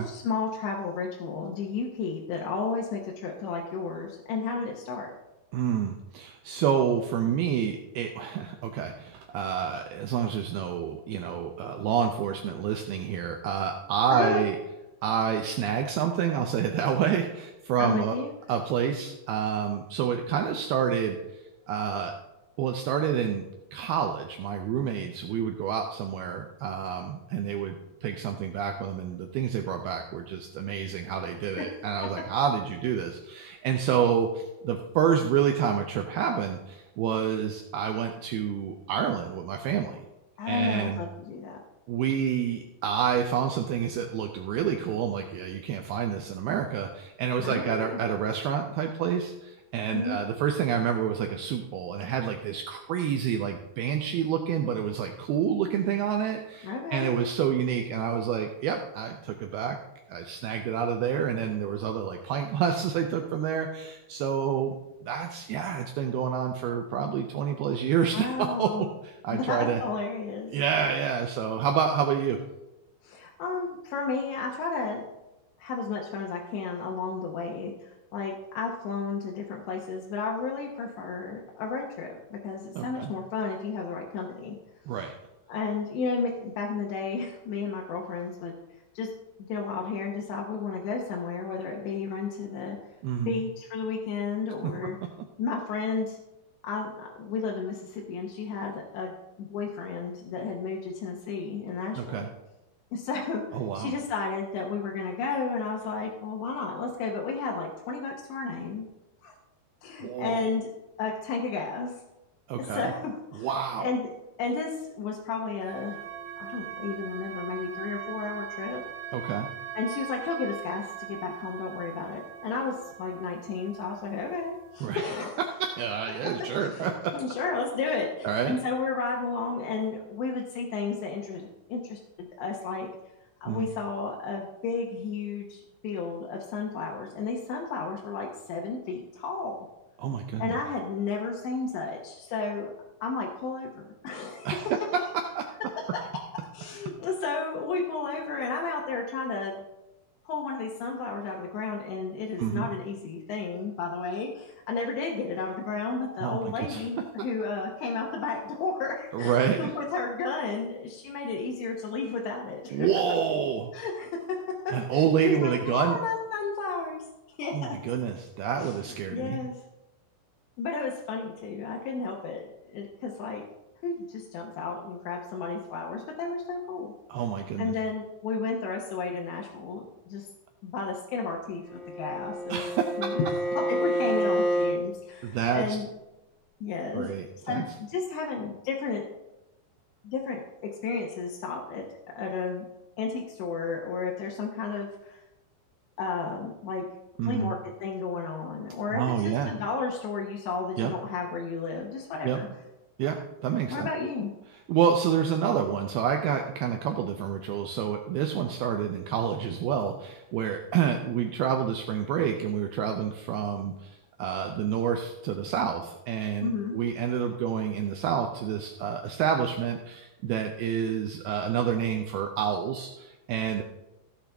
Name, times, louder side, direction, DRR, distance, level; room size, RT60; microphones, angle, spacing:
voice 1, 0.0-5.1 14.1-14.4 17.8-18.3 31.6-31.7 40.4-41.6 47.4-48.0 49.9-50.2 56.6-57.2 68.1-68.9 69.3-70.5 73.0-75.1 75.6-84.6 85.5-88.6 88.9-89.1 89.4-92.8 93.3-95.0 95.4-96.2 96.6-102.3 102.9-108.9 109.2-109.3 109.8-110.7 111.0-111.9 112.6-113.5 113.8-114.1 114.4-116.0 116.4-118.8 119.7-125.4 126.1-132.9 133.4-139.7 140.4-142.7 143.0-144.9 145.8-146.3 146.5-149.6 150.3-162.9 163.7-164.4 164.9-167.8 168.6-168.8 169.1-169.6 170.6-173.4 173.8-176.9 177.6-180.3 180.6-182.6 183.0-185.9 186.6-187.1 187.4-189.0 190.0-191.8 192.1-192.7 193.0-195.2 196.0-196.9 197.3-202.5 203.7-204.3 216.4-216.8, left 4 dB, 75° left, -1 dB, 3.1 m, -32 dB
voice 2, 5.5-14.6 15.0-18.2 18.5-22.1 22.6-23.5 23.7-27.8 28.0-40.0 40.5-41.0 41.9-59.8 60.1-64.7 65.0-69.8 70.5-72.4 82.8-83.1 84.9-85.1 93.0-93.4 94.6-94.9 102.0-102.3 103.5-103.9 110.0-110.5 112.5-112.9 113.4-113.9 119.1-119.5 124.8-125.1 125.6-127.1 128.2-128.6 133.5-133.7 140.0-140.6 144.5-145.0 145.4-145.5 152.4-152.7 156.2-156.8 159.1-159.7 162.7-163.7 164.7-166.0 167.5-169.4 177.1-177.7 182.5-183.1 185.2-185.8 186.9-187.6 197.2-197.6 198.9-199.5 200.8-200.9 202.2-202.4 203.0-203.9 204.7-223.6, right 8 dB, 85° right, 4 dB, 2.2 m, -28 dB
sound 1, 115.7-124.9, right 10 dB, 65° right, 3.0 m, -41 dB
Bowed string instrument, 181.6-184.8, right 1 dB, 25° left, 2.5 m, -28 dB
14.5 x 8.3 x 3.4 m, 0.97 s
omnidirectional pair, 5.3 m